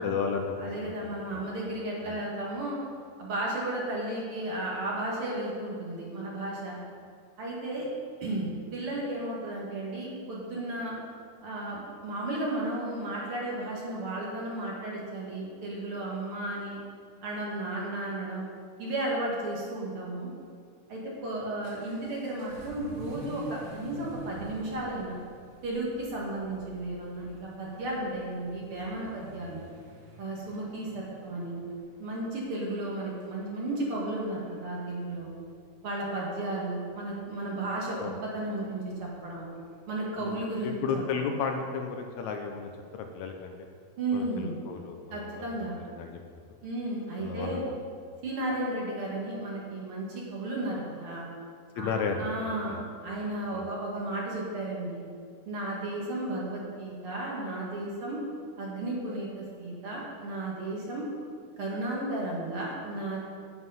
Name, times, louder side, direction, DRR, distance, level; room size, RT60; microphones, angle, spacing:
voice 1, 0.0-0.9 1.3-1.4 2.0-2.2 38.0-38.1 40.2-40.4 40.6-43.5 44.1-45.3 45.9-46.2 47.2-47.6 51.8-52.3 52.7-52.8 53.5-53.7, left 5 dB, 75° left, 4 dB, 1.8 m, -33 dB
voice 2, 0.6-2.8 3.2-6.8 7.4-7.9 8.2-11.0 11.4-16.8 17.2-18.4 18.8-20.3 20.9-25.1 25.6-29.7 30.2-31.6 32.0-35.3 35.8-39.5 39.9-41.3 44.0-44.6 45.1-45.8 46.6-47.7 48.2-51.2 51.7-55.0 55.5-58.2 58.6-61.1 61.6-63.2, right 1 dB, 50° right, -4 dB, 2.1 m, -34 dB
Vehicle / Accelerating revving vroom, 21.1-40.9, right 2 dB, 80° right, 3.3 m, -51 dB
7.9 x 7.7 x 5.4 m, 2.2 s
omnidirectional pair, 3.5 m